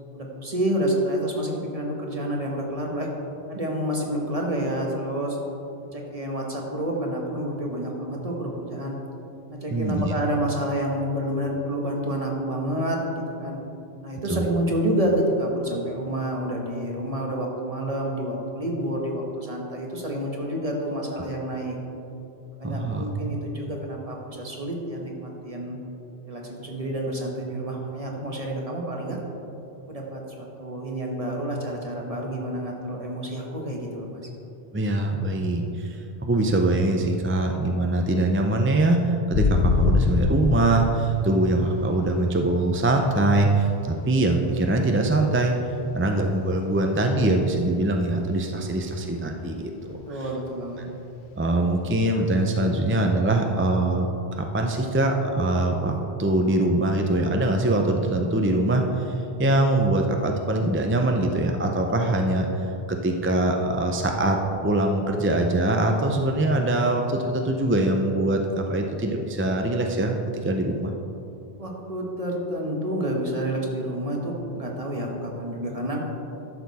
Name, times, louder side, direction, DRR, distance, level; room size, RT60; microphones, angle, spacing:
voice 1, 0.1-3.1 3.5-5.4 5.9-8.9 9.5-13.6 14.0-21.7 22.6-25.8 26.3-29.2 29.9-34.2 50.1-50.8 71.6-76.0, right 1 dB, 35° right, -1 dB, 1.3 m, -29 dB
voice 2, 9.7-10.1 14.3-14.5 21.2-21.3 22.6-23.0 34.7-45.5 45.9-50.2 51.4-55.9 56.2-59.1 59.4-70.9, right 2 dB, 20° right, 3 dB, 0.3 m, -23 dB
sound 1, 39.3-42.7 43.0-45.3 45.5-45.9 46.2-48.1 48.4-48.5 48.9-49.2 49.6-49.7 51.9-52.0, left 4 dB, 60° left, 0.7 m, -24 dB
12.0 x 6.6 x 4.1 m, 2.9 s
omnidirectional pair, 1.0 m